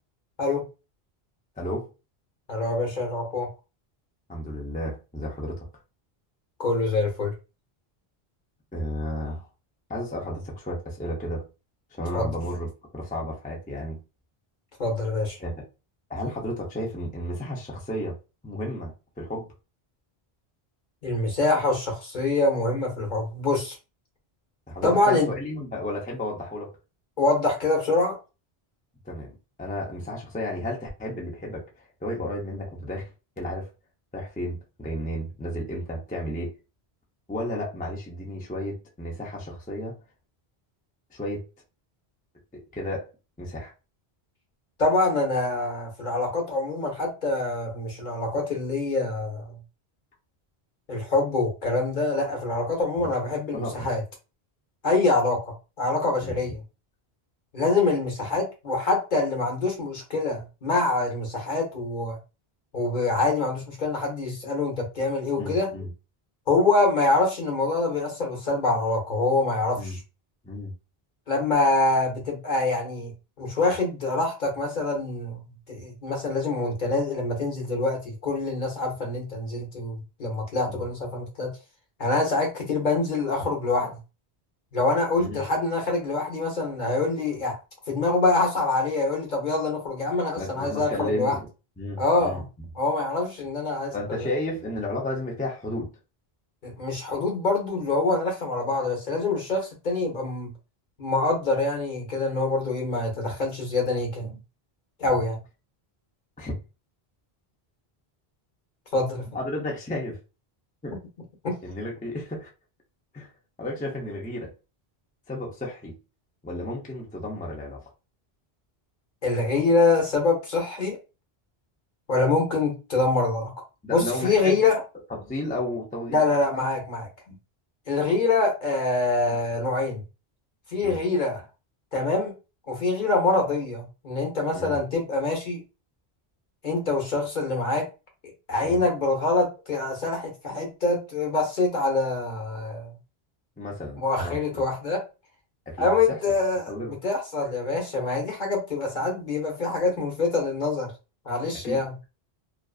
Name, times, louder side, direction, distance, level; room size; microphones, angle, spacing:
voice 1, 1.6-1.9 4.3-5.6 8.7-9.5 9.9-11.5 11.9-14.0 15.4-15.5 16.1-18.2 18.4-19.5 24.7-26.7 29.1-29.3 29.6-33.0 33.4-33.7 34.1-36.5 37.3-40.0 41.1-41.5 42.5-43.1 43.4-43.7 53.0-53.1 53.5-53.9 56.2-56.5 65.4-65.9 69.8-70.0 70.4-70.7 80.7-80.9 85.2-85.4 90.4-91.5 91.8-92.4 93.9-95.9 105.1-105.2 106.4-106.6 109.3-110.2 110.8-111.0 111.6-112.5 113.1-113.3 113.6-114.5 115.3-116.0 116.4-117.8 123.8-124.6 125.1-126.2 126.5-126.6 130.8-131.0 134.5-134.8 138.6-138.8 143.6-144.6 145.7-146.2 146.7-146.9 151.6-151.8, left 1 dB, 10° left, 0.5 m, -33 dB
voice 2, 2.5-3.5 6.6-7.3 12.1-12.3 14.8-15.4 21.0-23.8 24.8-25.3 27.2-28.2 44.8-49.5 50.9-54.0 54.8-55.4 55.8-56.6 57.5-62.2 62.7-65.7 66.5-70.0 71.3-73.1 73.4-75.4 75.7-81.5 82.0-84.0 84.7-87.6 87.9-91.4 92.0-92.4 92.7-94.3 96.6-100.5 101.0-104.4 105.0-105.4 108.9-109.2 111.4-111.6 119.2-121.0 122.1-123.5 123.9-124.8 126.1-127.4 127.9-130.0 130.7-131.4 131.9-132.3 132.7-135.6 136.6-137.9 138.5-142.9 144.0-145.0 145.8-150.9 151.3-151.9, left 3 dB, 50° left, 0.9 m, -25 dB
2.5 x 2.3 x 2.4 m
omnidirectional pair, 1.1 m